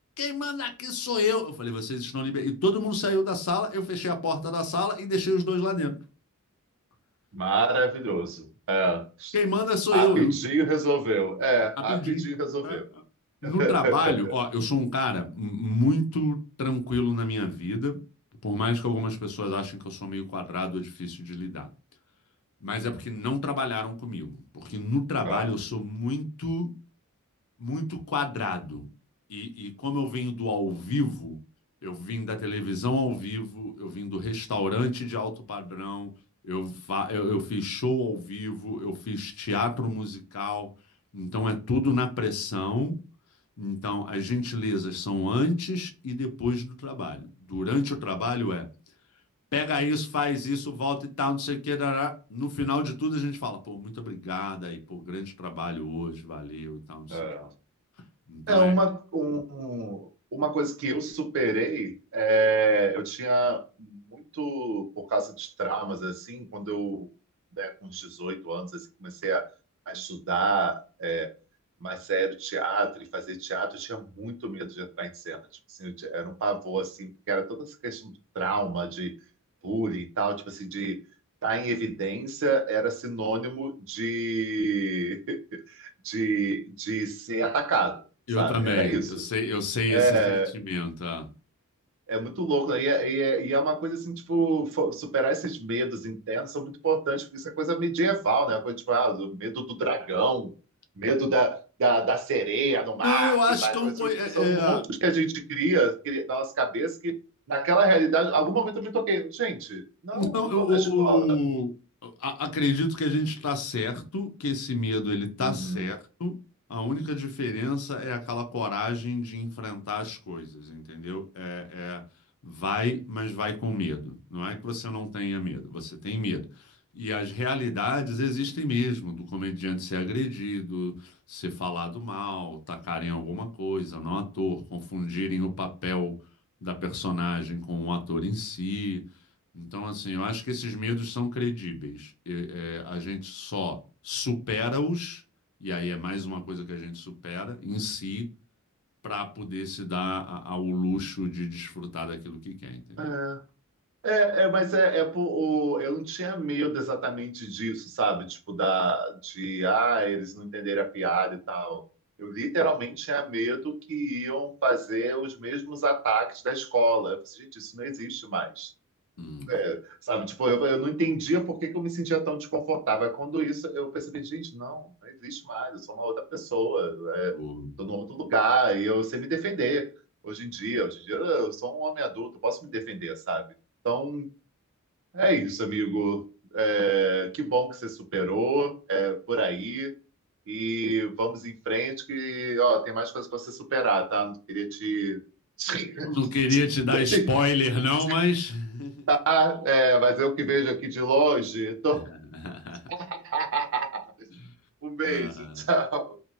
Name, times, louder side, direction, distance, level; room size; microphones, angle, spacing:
voice 1, 0.2-6.0 9.3-10.3 11.9-12.3 12.6-12.8 13.4-18.0 18.4-21.7 22.6-26.7 27.6-28.9 29.3-31.4 31.8-36.1 36.4-40.7 41.1-43.0 43.6-48.7 49.5-57.2 58.3-58.7 88.3-91.3 102.9-104.9 110.1-111.7 112.0-116.3 116.7-122.0 122.4-126.5 126.9-130.9 131.3-136.1 136.6-139.0 139.5-143.8 144.0-145.2 145.6-148.3 149.0-153.1 169.2-169.5 177.3-177.7 195.7-199.1 202.4-202.8 205.0-205.6, left 2 dB, 75° left, 0.6 m, -29 dB
voice 2, 7.3-9.3 9.9-12.9 13.4-14.3 25.2-25.5 57.1-57.5 58.5-64.9 65.1-67.1 67.6-69.5 69.9-71.3 71.8-75.4 75.8-79.1 79.6-81.0 81.4-88.0 88.4-89.2 89.9-90.5 92.1-100.5 101.0-103.4 103.6-104.1 104.4-104.8 105.0-107.1 107.5-110.3 110.6-111.2 115.4-115.8 153.0-153.4 154.0-161.8 162.2-168.7 169.5-169.8 170.0-177.4 177.8-179.9 180.2-183.4 183.8-184.3 185.1-186.2 186.5-189.9 190.5-195.2 195.6-196.1 197.1-197.3 199.1-202.1 202.9-204.0 204.8-206.2, right 3 dB, 60° right, 0.6 m, -27 dB
2.6 x 2.5 x 2.8 m
head